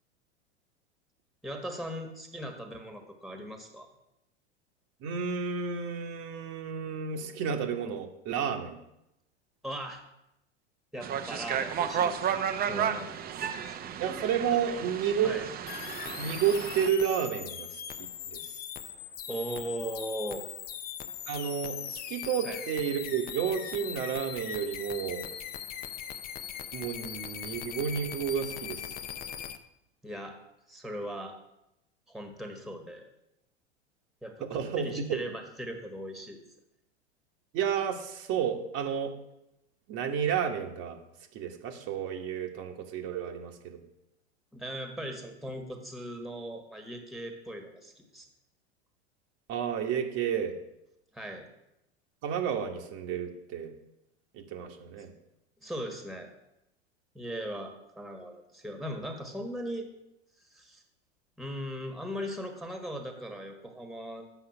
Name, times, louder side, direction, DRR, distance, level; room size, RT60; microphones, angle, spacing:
voice 1, 1.4-3.9 9.6-10.0 10.9-12.4 12.6-13.1 13.4-13.8 14.7-14.8 15.2-15.4 19.3-20.5 22.4-22.6 30.0-30.4 30.7-31.3 32.1-33.1 34.2-36.4 44.5-48.2 51.1-51.5 55.6-56.3 57.1-59.9 60.5-60.8 61.4-64.3, equal, ahead, 4 dB, 1.4 m, -39 dB
voice 2, 5.0-8.8 14.0-15.3 16.2-18.6 21.3-25.3 26.7-28.8 34.4-35.2 37.5-39.1 39.9-41.0 41.3-43.8 49.5-50.5 52.2-53.7 54.3-55.1, right 8 dB, 45° right, 2 dB, 1.3 m, -31 dB
sound 1, 11.0-16.9, right 8 dB, 25° right, 0.7 m, -33 dB
sound 2, 15.7-29.6, left 9 dB, 30° left, 0.6 m, -40 dB
8.0 x 5.6 x 5.9 m, 0.85 s
hypercardioid pair, 90°, 33 cm